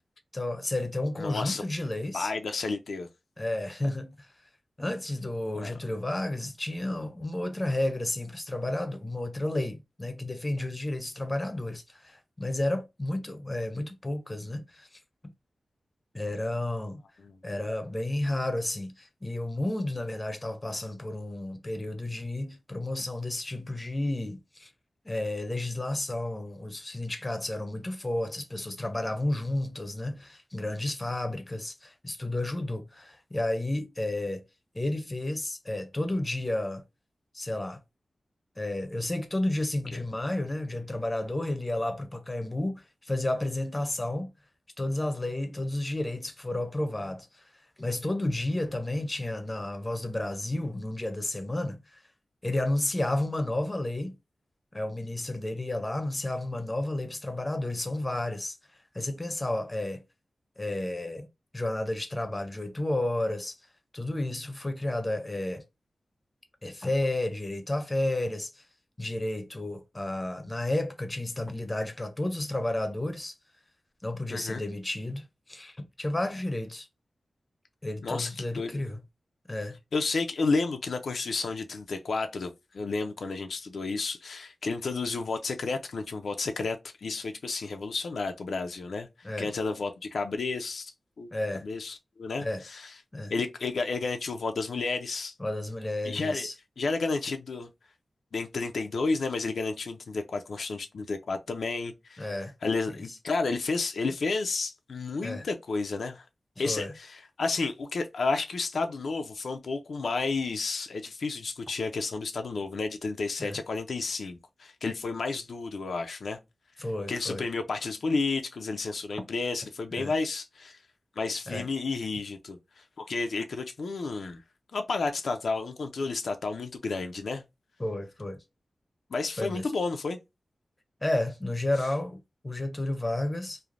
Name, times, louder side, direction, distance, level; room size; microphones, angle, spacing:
voice 1, 0.3-2.3 3.4-4.3 4.8-15.0 16.1-17.0 17.4-24.7 25.0-34.4 34.7-36.8 37.3-37.8 38.6-44.3 44.8-47.5 47.8-52.0 52.4-54.2 54.7-58.6 58.9-60.0 60.6-61.3 61.5-63.5 63.9-65.6 66.6-68.6 69.0-73.3 74.0-76.9 77.8-79.0 79.5-79.8 89.2-89.5 91.3-91.6 92.4-92.6 93.1-93.3 95.4-96.5 102.2-102.5 102.9-103.0 105.2-105.5 106.6-106.9 113.4-113.6 116.8-117.4 119.9-120.1 121.5-121.7 127.8-128.4 129.4-129.7 131.0-132.2 132.4-133.6, left 1 dB, 20° left, 0.5 m, -31 dB
voice 2, 1.2-1.6 2.1-3.1 5.6-5.7 17.2-17.4 39.9-40.0 74.3-74.6 78.0-78.8 79.9-89.1 89.4-91.3 91.6-92.9 93.3-95.3 96.0-96.5 96.8-97.7 98.3-102.3 102.6-106.3 106.6-116.4 117.1-120.8 121.2-124.4 124.7-127.4 129.1-130.2, left 3 dB, 80° left, 0.3 m, -31 dB
3.1 x 2.0 x 2.4 m
wide cardioid pair, 115°, 0 cm